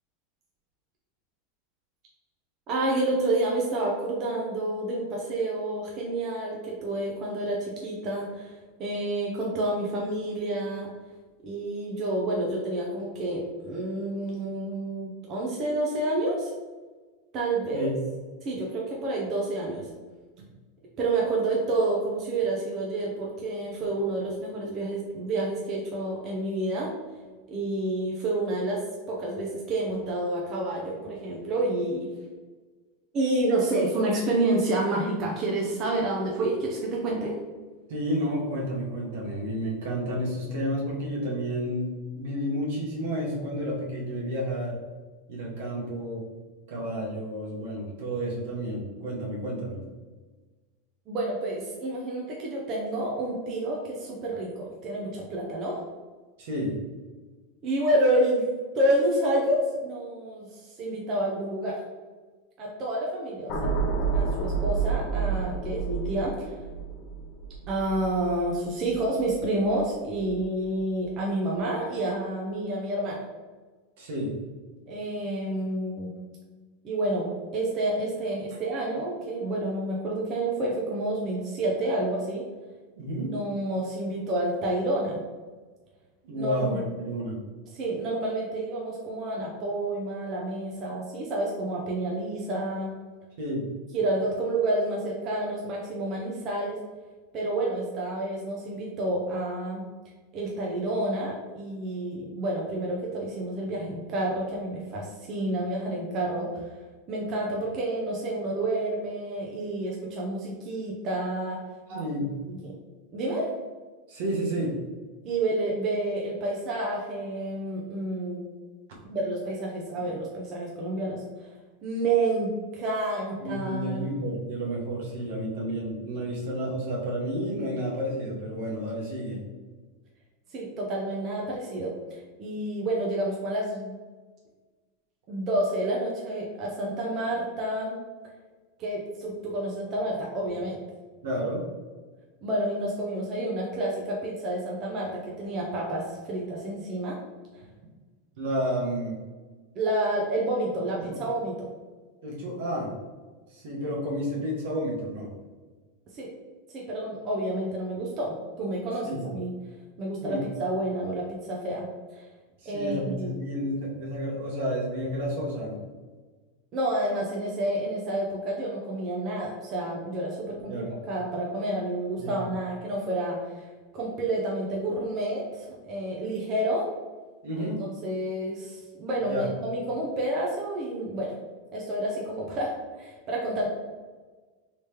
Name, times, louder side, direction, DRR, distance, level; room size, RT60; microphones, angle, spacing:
voice 1, 2.7-8.5 8.8-10.9 11.4-16.5 17.3-17.9 18.4-19.9 21.0-26.9 27.5-32.1 33.1-37.3 51.1-55.9 57.6-61.8 62.6-63.7 64.1-66.5 67.7-73.2 74.9-76.1 76.8-82.4 83.2-85.2 86.4-86.6 87.7-92.9 93.9-96.8 97.3-99.8 100.3-106.8 107.1-111.6 112.5-112.7 113.1-113.5 115.2-118.4 119.1-121.2 121.8-124.1 130.5-134.0 135.3-137.9 138.8-140.8 142.4-147.2 149.8-151.7 156.1-156.3 156.7-159.5 160.0-162.2 162.7-163.3 166.7-173.7 173.9-176.9 177.6-177.7 178.0-181.3 181.7-183.7, right 1 dB, 30° right, -2 dB, 0.6 m, -29 dB
voice 2, 37.9-44.8 45.3-46.3 46.7-49.8 56.4-56.7 74.0-74.3 83.0-83.4 86.2-87.4 93.4-93.7 111.9-112.3 114.1-114.8 123.4-129.4 141.2-141.6 148.4-149.2 151.0-151.2 152.2-152.9 153.5-155.3 159.0-159.3 160.2-160.5 162.6-165.9 170.7-170.9 172.2-172.4 177.4-177.8 179.2-179.5, equal, 70° right, -2 dB, 1.1 m, -31 dB
sound 1, 63.5-69.8 70.2-70.4, right 5 dB, 40° left, 0.7 m, -30 dB
3.2 x 2.9 x 3.4 m, 1.3 s
supercardioid pair, 160°, 0 cm